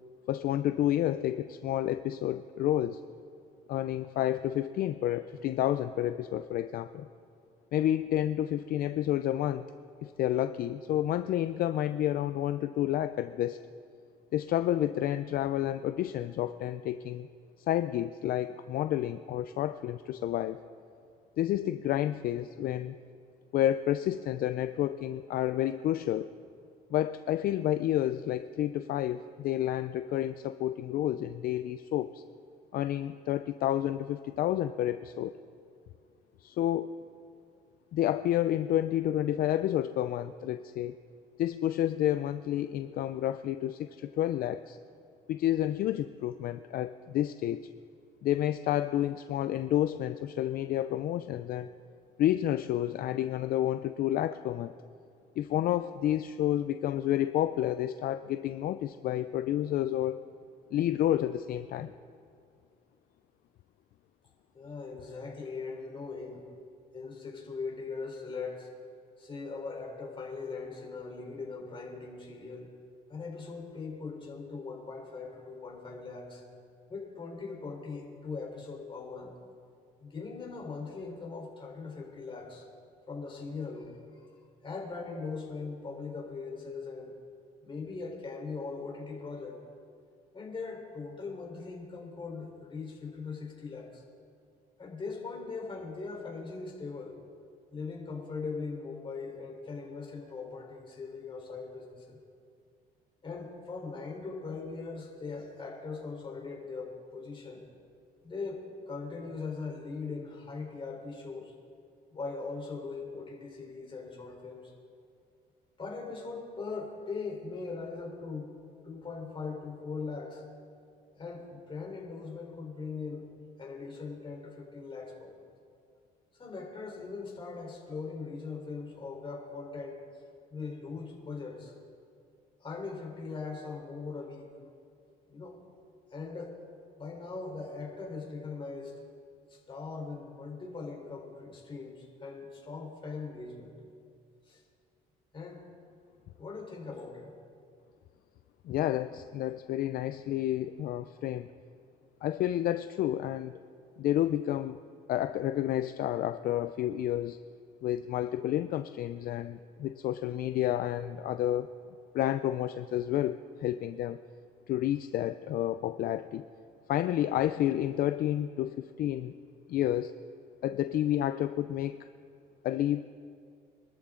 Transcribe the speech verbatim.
First one to two years, they get small episode roles, earning five to fifteen per fifteen thousand per episode, for example. Maybe ten to fifteen episodes a month if they are lucky. So monthly income might be around one to two lakh at best. They struggle with rent, travel, and auditions, often taking side gigs like modeling or short films to survive. This is the grind phase when where persistence and networking are very crucial. But I feel by years like three to five, they land recurring supporting roles in daily soaps, earning thirty thousand to fifty thousand per episode. So they appear in twenty to twenty-five episodes per month, let's say. This pushes their monthly income roughly to six to twelve lakhs, which is a huge improvement at this stage. They may start doing small endorsements, social media promotions, and regional shows, adding another one to two lakhs per month. If one of these shows becomes very popular, they start getting noticed by producers or lead roles at the same time. Yeah, exactly. And you know, in in six to eight years, let's say our actor finally lands in a lead in a prime team serial. An episode pay could jump to one point five to two point five lakhs with twenty to twenty-two episodes per month, giving them a monthly income of thirty to fifty lakhs from the serial alone. Add brand endorsement, public appearances, and maybe a cameo or O T T project, and their total monthly income could reach fifty to sixty lakhs. At this point, they are, fin- they are financially stable, living comfortably in Mumbai and can invest in property, saving, or side businesses. And from nine to twelve years, the actors consolidate their position. They continue as a lead in high T R P shows while also doing O T T series and short films. Per episode per pay may rise up to two point five to four lakhs, and brand endorsement could bring in an additional ten to fifteen lakhs per month. Some actors even start exploring regional films or web content with huge budgets, earning fifty lakhs or more a week. You know, and by now the actor is recognized star with multiple income streams and strong fan engagement. And what do you think about it? Yeah, that's that's very nicely uh, framed. I feel that's true, and they do become a a recognized star after a few years with multiple income streams and with social media and other brand promotions as well, helping them to reach that uh, popularity. Finally, I feel in thirteen to fifteen years, uh, the T V actor could make a leap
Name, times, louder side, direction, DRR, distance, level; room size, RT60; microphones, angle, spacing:
voice 1, 0.3-3.0 3.7-7.1 7.7-9.7 10.0-13.6 14.3-17.3 17.7-20.6 21.4-23.0 23.5-26.3 26.9-32.2 32.7-35.4 36.4-36.9 37.9-41.0 41.4-44.8 45.3-47.7 48.2-51.7 52.2-54.7 55.4-60.2 60.7-61.9 148.6-151.5 152.2-153.5 154.0-154.8 155.1-157.4 157.8-161.7 162.1-164.2 164.7-166.4 166.9-169.3 169.7-170.1 170.6-172.1 172.6-173.1, left 12 dB, 60° left, 10 dB, 0.5 m, -30 dB
voice 2, 64.5-66.5 66.9-68.7 69.2-72.7 73.1-76.4 76.9-79.3 80.0-82.7 83.1-84.2 84.6-87.1 87.6-89.6 90.3-94.0 94.8-97.2 97.7-102.2 103.2-107.7 108.2-111.5 112.1-114.7 115.8-118.5 118.8-120.4 121.1-123.3 123.6-125.4 126.3-130.0 130.5-131.7 132.6-134.5 135.3-135.6 136.1-136.6 137.0-138.9 139.5-143.7 144.5-144.6 145.3-145.6 146.4-147.3, left 4 dB, 30° left, -1 dB, 4.0 m, -40 dB
26.5 x 13.0 x 3.8 m, 2.3 s
cardioid pair, 110°, 17 cm